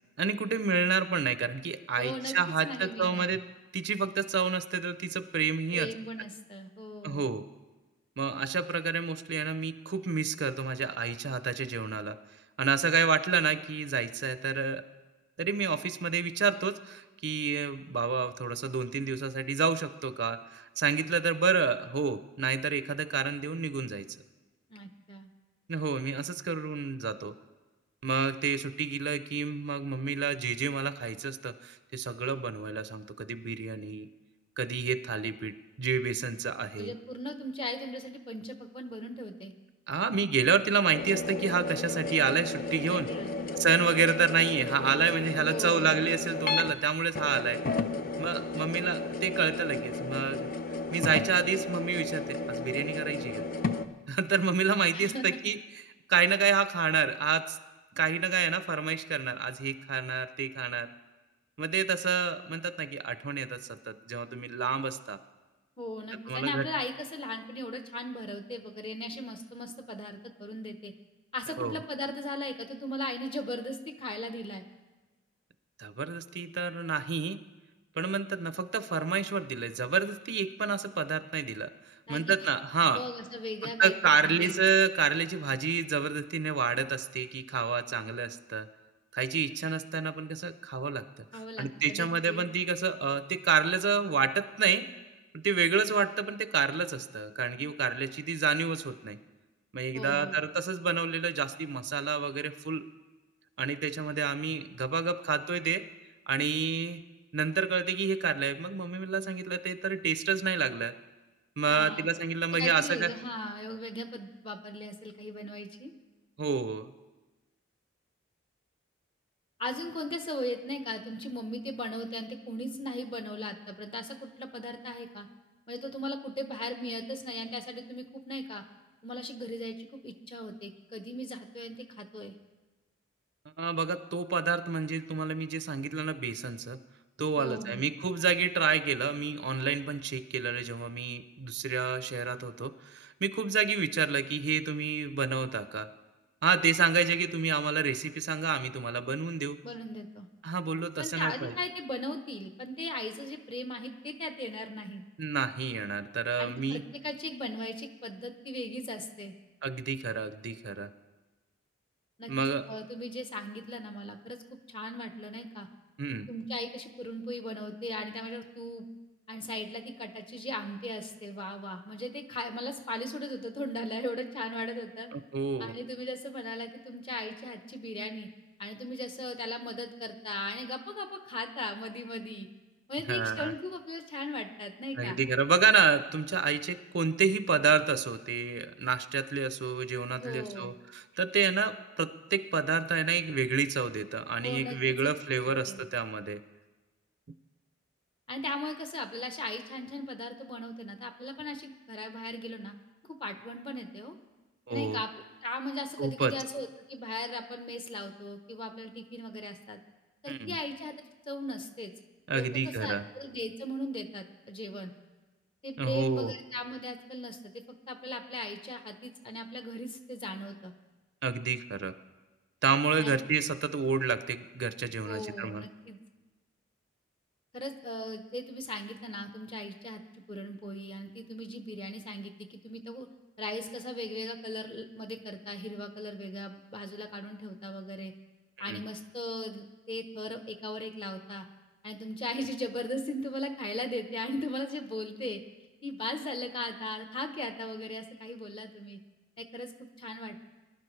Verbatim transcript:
आणि कुठे मिळणार पण नाही. कारण की हो, आईच्या नक्कीच हातच्या नाही मिळणार. चवमध्ये तिची फक्त चव नसते, तर तिचं प्रेमही प्रेम पण असतं. असतं. हो. हो. मग अशा प्रकारे मोस्टली आहे ना, मी खूप मिस करतो माझ्या आईच्या हाताच्या जेवणाला. आणि असं काही वाटलं ना, की जायचं आहे, तर अ, तरी मी ऑफिसमध्ये विचारतोच, की अ, "बाबा थोडंसं दोन तीन दिवसासाठी जाऊ शकतो का?" सांगितलं तर बरं, हो. नाहीतर एखादं कारण देऊन निघून जायचं. अच्छा. हो, मी असंच करून जातो. मग ते सुट्टी गेलं, की मग मम्मीला जे-जे मला खायचं असतं, ते सगळं बनवायला सांगतो. कधी बिर्याणी, कधी हे थालीपीठ जे बेसनचं आहे. म्हणजे पूर्ण तुमची आई तुमच्यासाठी पंचपक्वान्न बनवून ठेवते. हां, मी गेल्यावर तिला माहिती असतं, की हा कशासाठी आलाय सुट्टी घेऊन. सण वगैरे तर नाहीये. हा आलाय म्हणजे ह्याला चव हो. लागली असेल तोंडाला त्यामुळेच हा आलाय. मग मम्मीला ते कळतं लगेच. मग मी जायच्या आधीच मम्मी विचारते, "आज बिर्याणी करायची का?" तर मम्मीला माहिती असतं, की काही ना काही हा खाणार. आज काही ना काही आहे ना फर्माईश करणार. आज हे खाणार, ते खाणार. मग ते तसं म्हणतात ना, की आठवण येतात सतत जेव्हा तुम्ही लांब असता. हो, तर नक्कीच. तुम्हाला आणि आपल्याला घरी आई कसं लहानपणी एवढं छान भरवते वगैरे आणि असे मस्त-मस्त पदार्थ करून देते. असा हो. कुठला पदार्थ झालाय का, तो तुम्हाला आईने जबरदस्ती खायला दिलाय? जबरदस्ती तर नाही. पण म्हणतात ना, फक्त फर्माईशवर दिलंय. जबरदस्ती एक पण असा पदार्थ नाही दिला. नाही की म्हणतात ना हां, बघ असं वेगळा फक्त काहीतरी आहे. कारलीचं कारल्याची भाजी जबरदस्तीने वाढत असते, की खावा चांगलं असतं. खायची इच्छा नसताना पण कसं खावं लागतं. खावं आणि लागतं. त्याच्यामध्ये नक्कीच. पण ती कसं अ, ते कारल्याचं वाटत नाही, पण ते वेगळंच वाटतं, पण ते कारलंच असतं. कारण की कारल्याची ती जाणीवच होत नाही. मग एकदा हो. तर तसंच बनवलेलं जास्ती मसाला वगैरे फुल आणि त्याच्यामध्ये आम्ही गपागप खातोय ते आणि नंतर कळते की हे कारलं आहे. मग मम्मीला सांगितलं, "ते तर टेस्टच नाही लागलं." मग हां. तिला सांगितलं, ते "मग हे काहीतरी असं काय?" वेगळं हां, वेगळ्या पद्धत वापरली असेल काही बनवायची. हो. अजून कोणत्या सवयी आहेत नाही का, तुमची मम्मी ते बनवते आणि ते कोणीच नाही बनवलं आत्तापर्यंत, असा कुठला पदार्थ आहे का? म्हणजे तो तुम्हाला कुठे बाहेर मिळतच नाही आणि त्यासाठी तुम्ही खूप नाही का, तुम्हाला अशी घरी जायची खूप इच्छा होते, की कधी मी जातोय आणि ते खातोय? अ, बघा तो पदार्थ म्हणजे तुम्हाला मी जे सांगितलं ना बेसनचं, तो हो. वालाच आहे. मी खूप जागी ट्राय केलं. मी ऑनलाईन पण चेक केलेलं जेव्हा मी दुसऱ्या शहरात होतो. मी खूप जागी विचारलं, की "हे तुम्ही बनवता का?" हां, ते सांगायचे, की "तुम्ही आम्हाला रेसिपी सांगा, आम्ही तुम्हाला बनवून देऊ." बनवून देतो. हां, बोललो पण तसं नाही त्यातून पाहिजे. काय ते बनवतील, पण ते आईचं जे प्रेम आहे ते त्यात येणार नाही. नाही येणार. तर अ, कारण की मी प्रत्येकाची एक बनवायची एक पद्धत ती वेगळीच असते. अगदी खरं, अगदी खरं. नक्कीच मग अ, तुम्ही जे सांगितलं ना मला खरंच खूप छान वाटलं नाही का. हं, तुमची आई कशी पुरणपोळी बनवते आणि त्यामध्ये तूप आणि साईडला ती कटाची जी आमटी असते. वाह! वाह! म्हणजे ते खा मलाच पाणी सुटत होतं तोंडाला एवढं छान वाटत होतं. हो, आणि तुम्ही जसं म्हणाला, की तुमच्या आईच्या हातची बिर्याणी आणि तुम्ही जसं त्याला मदत करता आणि गप्पा-गप्पा खाता मधी-मधी. म्हणजे ते एक हां, क्षण खूप आपल्याला छान वाटतात नाही का. अगदी खरं. बघा ना, तुमच्या आईचे कोणतेही पदार्थ असो, ते नाश्त्यातले असो, जेवणातले असो, हो. तर ते आहे ना, प्रत्येक पदार्थ आहे ना, एक वेगळी चव देतं आणि हो, एक नक्कीच वेगळं फ्लेवर येते. असतं त्यामध्ये. आणि त्यामुळे कसं आपल्याला अशी आई छान-छान पदार्थ बनवते ना, तर आपल्याला पण अशी घराबाहेर गेलो ना, खूप आठवण पण येते हो. नाही का? हो, आप का म्हणजे असं कधी-कधी खूपच. असं होतं, की बाहेर आपण मेस लावतो किंवा आपल्याला टिफिन वगैरे असतात. तर ती हं, आईच्या हाताची चव नसतेच. लोकं अगदी कसं खरं. आजकाल द्यायचं म्हणून देतात जेवण. ते प्रेम हो, वगैरे त्यामध्ये आजकाल नसतं. ते फक्त आपल्याला आपल्या आईच्या हातीच आणि आपल्या घरीच ते जाणवतं. अगदी खरं. त्यामुळे आणि घरची सतत ओढ लागते घरच्या जेवणाची तर हो, म्हण. नक्कीच. खरंच अ, जे तुम्ही सांगितलं ना, तुमच्या आईच्या हातची पुरणपोळी आणि ती तुम्ही जी बिर्याणी सांगितली, की तुम्ही तो राईस कसा वेगवेगळ्या कलर मध्ये करता, हिरवा कलर वेगळा बाजूला काढून ठेवता वगैरे आणि हं, मस्त ते थर एकावर एक लावता आणि तुमच्या आई जी जबरदस्तीने तुम्हाला खायला देते आणि तुम्हाला जे बोलते, की "बास झालं का आता? खा की आता" वगैरे असं काही बोलला तुम्ही. हे खरंच खूप छान वाटलं.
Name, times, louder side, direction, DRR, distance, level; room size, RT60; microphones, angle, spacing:
voice 1, 0.2-3.4 3.7-5.9 7.0-7.5 8.2-12.2 12.6-14.8 15.4-24.1 25.7-27.3 28.0-34.1 34.6-36.9 39.9-43.1 43.6-47.6 48.2-50.5 50.9-53.4 54.1-55.6 56.1-57.6 58.0-60.9 61.6-65.2 66.3-66.6 71.6-71.8 75.8-77.4 78.0-81.7 82.1-83.0 83.8-88.7 89.1-91.0 91.3-94.9 95.3-99.2 99.7-102.8 103.6-105.8 106.3-107.0 107.3-110.9 111.6-113.1 116.4-116.9 133.6-136.8 137.2-145.9 146.4-149.6 150.4-151.5 155.2-156.8 159.6-160.9 162.3-162.6 166.0-166.3 175.1-175.7 183.1-183.5 185.0-196.4 204.7-205.0 206.0-206.3 210.3-210.5 212.3-213.1 215.8-216.3 221.2-221.9 222.6-225.6 238.7-238.8, right 6 dB, 60° right, 13 dB, 0.5 m, -29 dB
voice 2, 2.0-2.4 2.6-3.3 5.7-7.3 24.7-25.3 36.8-39.5 42.9-43.5 45.4-46.1 48.5-48.9 54.9-55.4 65.8-70.9 71.3-74.6 82.1-82.3 82.8-84.0 84.2-84.6 91.3-92.4 99.9-100.4 111.7-112.1 112.6-115.9 119.6-125.3 125.7-128.6 129.0-132.3 137.4-137.8 149.6-150.3 151.0-155.0 156.4-159.3 162.2-164.4 164.7-165.7 166.3-168.8 169.3-175.1 175.6-178.3 178.6-182.5 182.9-185.2 190.2-190.7 194.4-195.0 195.7-195.8 198.3-202.7 203.2-204.1 204.7-205.1 205.4-209.8 210.2-211.9 212.3-214.9 215.6-217.5 217.9-220.7 223.0-223.1 225.1-226.0 227.5-230.0 230.3-233.1 233.4-238.1 238.6-241.4 241.8-245.4 245.8-249.0 249.4-249.7 250.0-250.4, left 1 dB, 25° left, 7 dB, 0.9 m, -38 dB
sound 1, 40.9-46.8 47.1-53.8, left 3 dB, 45° left, 0.5 m, -33 dB
23.5 x 11.5 x 3.2 m, 1.2 s
head